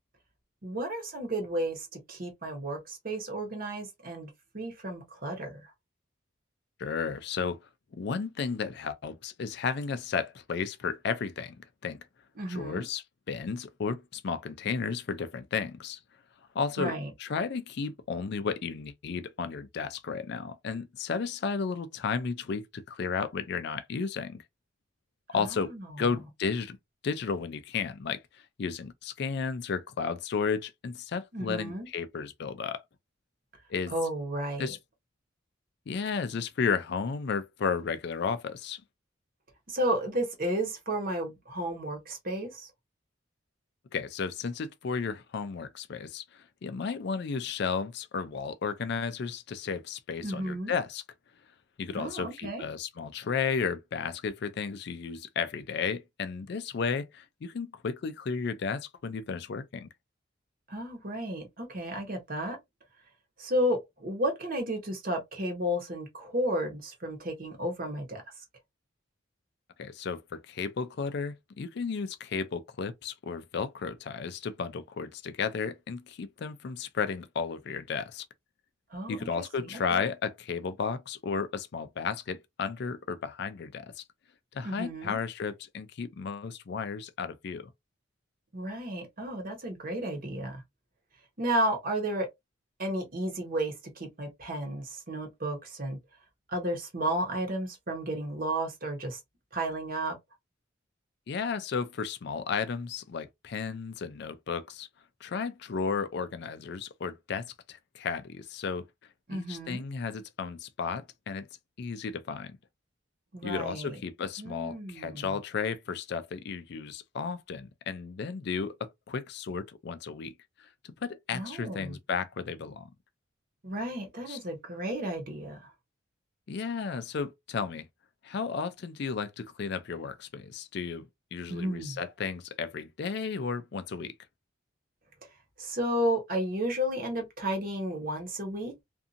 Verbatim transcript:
What are some good ways to keep my workspace organized and free from clutter? Sure. So, one thing that helps is having a set place for everything. Think Mm-hmm. drawers, bins, or small containers for different things. Also, Right. try to keep only what you need on your desk right now and set aside a little time each week to clear out what you're not using. Also, go Oh, dig- digital when you can, like using scans or cloud storage instead of letting mm-hmm. papers build up. Is Oh, this right. Yeah, is this for your home or for a regular office? So this is for my home workspace? Okay, so since it's for your home workspace, you might want to use shelves or wall organizers to save space on your Mm-hmm. desk. You could also Oh, keep okay. a small tray or basket for things you use every day, and this way you can quickly clear your desk when you finish working. Oh, right. Okay, I get that. So what can I do to stop cables and cords from taking over my desk? Okay, so for cable clutter, you can use cable clips or Velcro ties to bundle cords together and keep them from spreading all over your desk. You Oh, could also interesting. Okay. try a cable box or a small basket under or behind your desk to hide Mm-hmm. power strips and keep most wires out of view. Right. Oh, that's a great idea. Now, are there any easy ways to keep my pens, notebooks, and other small items from getting lost or just piling up? Yeah, so for small items like pens and notebooks, try drawer organizers or desk t- caddies so each Mm-hmm. thing has its own spot and it's easy to find. You could also Right. keep a small catch all Mm. tray for stuff that you use often and then do a quick sort once a week to put extra things Oh, back where they belong. right. That is S- a great idea. Yeah, so tell me, how often do you like to clean up your workspace? Do you usually Mm. reset things every day or once a week? So I usually end up tidying once a week,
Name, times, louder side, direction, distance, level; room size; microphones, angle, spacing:
voice 1, 0.6-5.7 12.4-12.9 16.8-17.1 25.3-25.8 31.3-31.9 33.9-34.7 39.7-42.7 50.2-50.7 52.0-52.6 60.7-62.6 63.4-68.2 78.9-79.3 79.6-80.0 84.6-85.2 88.5-90.6 91.4-92.3 92.8-96.0 96.5-99.2 99.5-100.2 109.3-109.8 113.3-114.0 114.4-115.3 121.3-122.0 123.6-125.7 131.5-132.0 135.6-138.8, right 1 dB, 45° right, 1.1 m, -33 dB
voice 2, 6.8-7.7 8.0-12.0 12.5-16.0 16.5-24.4 25.3-26.8 27.0-32.8 33.7-33.9 34.6-34.8 35.9-38.8 43.9-51.0 51.8-59.9 69.8-78.2 79.1-84.0 84.5-87.7 101.3-104.9 105.2-108.8 109.3-111.5 111.8-112.6 113.4-120.3 120.6-122.9 124.3-124.4 126.5-127.9 128.2-131.1 131.3-134.1, left 5 dB, 55° left, 0.4 m, -33 dB
2.6 x 2.5 x 2.5 m
head